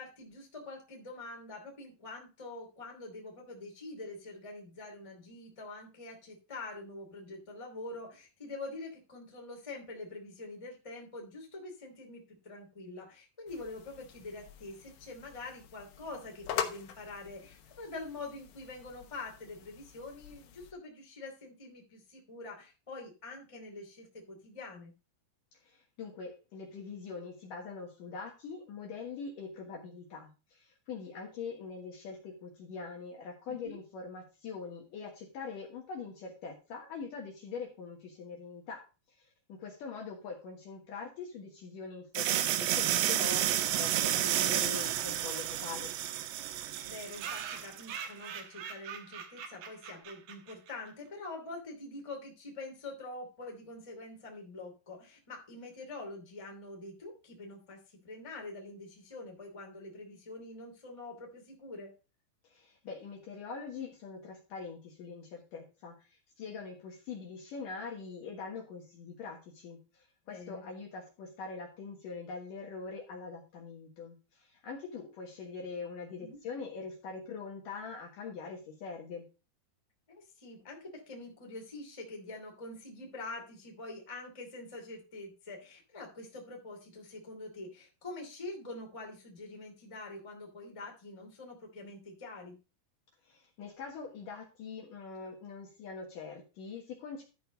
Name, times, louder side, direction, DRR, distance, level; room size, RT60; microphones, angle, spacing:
voice 1, 0.0-24.9 33.5-33.8 46.8-57.8 58.0-61.9 70.3-70.7 76.2-76.4 80.1-92.6, left 2 dB, 10° left, 0 dB, 1.9 m, -45 dB
sound 1, 13.5-20.7, left 9 dB, 75° left, 3.2 m, -43 dB
voice 2, 25.6-45.9 62.4-79.2 93.2-97.2, left 5 dB, 60° left, 0 dB, 2.6 m, -43 dB
sound 2, 42.2-47.9, right 12 dB, 85° right, 3.0 m, -31 dB
sound 3, 45.3-45.4 45.7-45.8 46.0-46.1 46.7-50.9, right 7 dB, 70° right, 2.7 m, -44 dB
13.0 x 4.4 x 5.1 m, 0.32 s
omnidirectional pair, 5.0 m